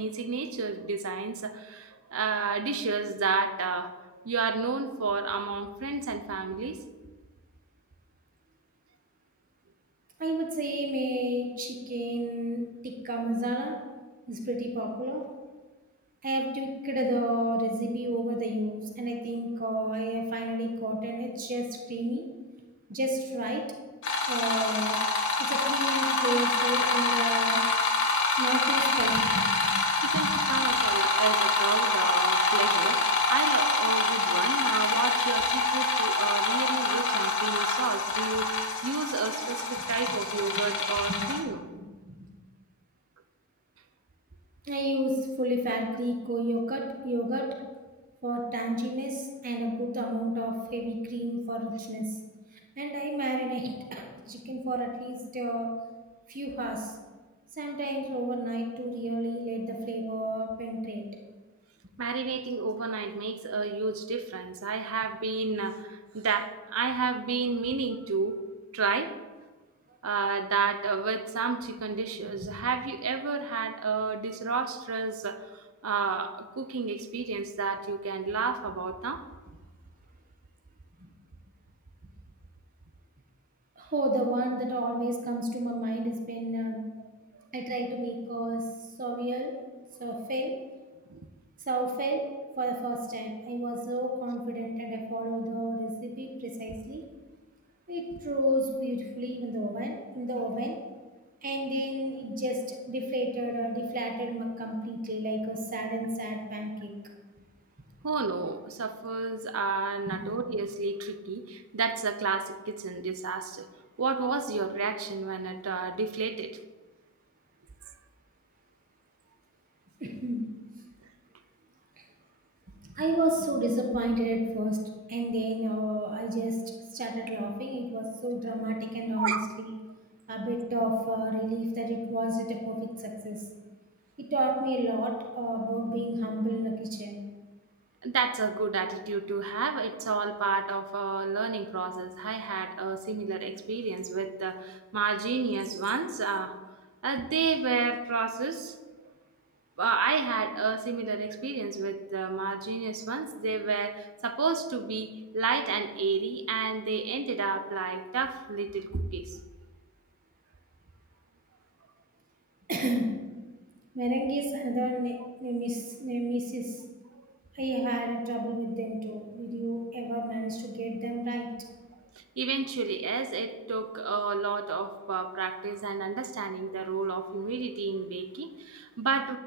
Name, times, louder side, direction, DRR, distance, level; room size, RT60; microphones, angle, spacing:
voice 1, 0.0-6.8 30.0-41.6 62.0-68.4 68.7-69.1 70.0-79.2 87.3-87.4 91.1-91.2 108.0-113.7 114.0-116.6 129.2-129.5 138.0-146.6 147.0-148.8 149.8-159.3 167.1-167.2 172.4-179.4, right 4 dB, 85° right, 11 dB, 0.9 m, -31 dB
voice 2, 10.2-13.8 14.3-15.3 16.2-22.3 22.9-23.6 24.3-25.0 25.4-27.6 28.4-29.7 30.1-30.3 41.1-41.2 41.7-42.3 44.7-47.5 48.2-52.1 52.8-55.7 56.3-56.9 57.6-61.0 81.0-81.1 83.8-86.8 87.5-88.6 89.0-89.5 90.0-90.5 91.7-92.3 92.6-97.0 97.9-100.8 101.4-106.9 110.1-110.2 120.0-120.5 122.8-124.8 125.1-126.6 126.9-129.7 130.3-133.4 134.2-137.2 162.7-163.1 163.9-165.1 165.4-166.8 167.5-171.5, right 1 dB, 40° right, 3 dB, 1.5 m, -31 dB
sound 1, 24.0-41.4, left 3 dB, 60° left, 2.2 m, -26 dB
10.5 x 6.4 x 8.3 m, 1.3 s
head